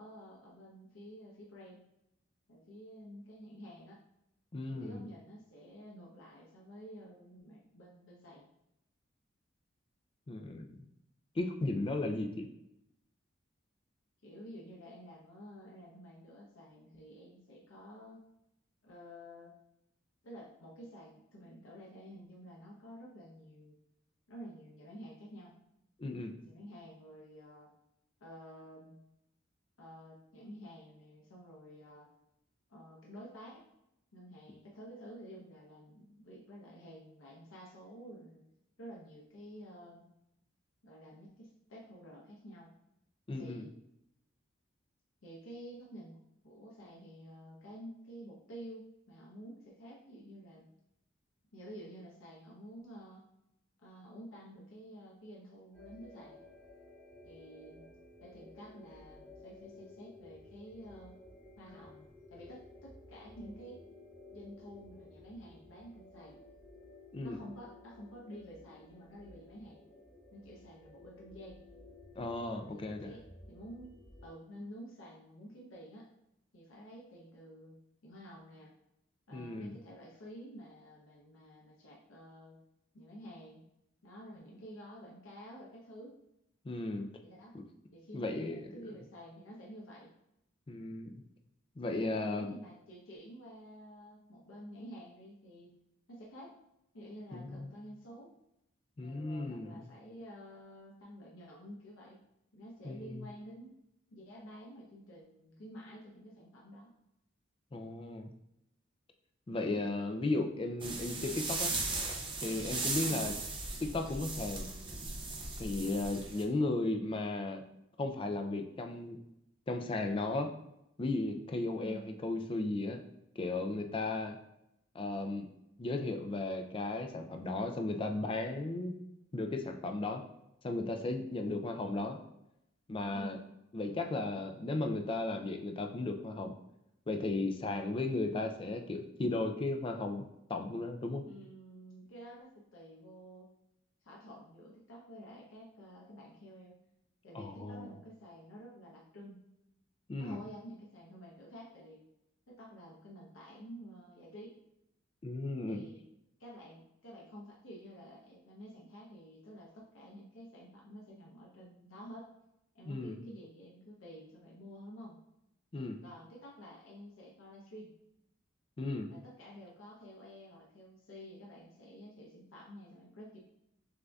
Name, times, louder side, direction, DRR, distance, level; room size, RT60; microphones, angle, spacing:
voice 1, 0.0-1.8 2.5-4.0 4.7-8.5 14.2-18.2 18.8-19.5 20.2-23.7 24.3-25.5 26.4-27.7 28.2-29.0 29.8-32.1 32.7-33.7 34.1-38.4 38.8-40.1 40.8-42.7 43.4-43.7 45.2-46.2 46.4-50.6 51.5-53.3 53.8-56.4 57.2-57.9 58.2-61.1 61.6-63.8 64.3-66.4 67.2-69.8 70.3-71.6 72.7-73.9 74.2-76.1 76.5-77.8 78.0-78.7 79.3-82.6 82.9-83.6 84.0-86.2 87.2-87.5 87.9-90.1 92.2-95.7 96.1-96.6 96.9-98.3 99.0-102.2 102.5-103.8 104.1-106.9 113.1-113.3 115.8-116.1 121.8-122.0 133.1-133.5 141.2-143.5 144.0-146.7 147.2-149.4 150.2-152.0 152.5-154.6 155.7-156.0 156.4-162.3 162.7-165.2 166.0-167.9 169.1-173.4, equal, 85° left, -3 dB, 0.7 m, -50 dB
voice 2, 4.5-5.0 10.3-10.9 11.4-12.5 26.0-26.3 43.3-43.6 67.1-67.4 72.2-73.1 79.3-79.7 86.6-87.1 87.5-87.6 88.1-88.7 90.7-91.2 91.8-92.5 97.3-97.7 99.0-99.9 102.8-103.2 107.7-108.3 109.5-111.8 112.4-113.3 113.8-114.7 115.6-117.6 118.0-119.2 119.7-120.5 121.0-123.0 123.4-124.4 124.9-125.5 125.8-129.0 129.3-130.2 130.6-132.2 132.9-133.4 133.7-136.5 137.1-141.2 147.3-147.9 150.1-150.4 155.2-155.8 162.9-163.2 165.7-166.0 168.8-169.1, left 2 dB, 25° left, 4 dB, 0.4 m, -35 dB
sound 1, 55.7-74.3, left 2 dB, 10° left, 0.8 m, -55 dB
sound 2, 110.8-116.4, right 3 dB, 25° right, 0.6 m, -37 dB
6.6 x 2.6 x 2.3 m, 0.83 s
head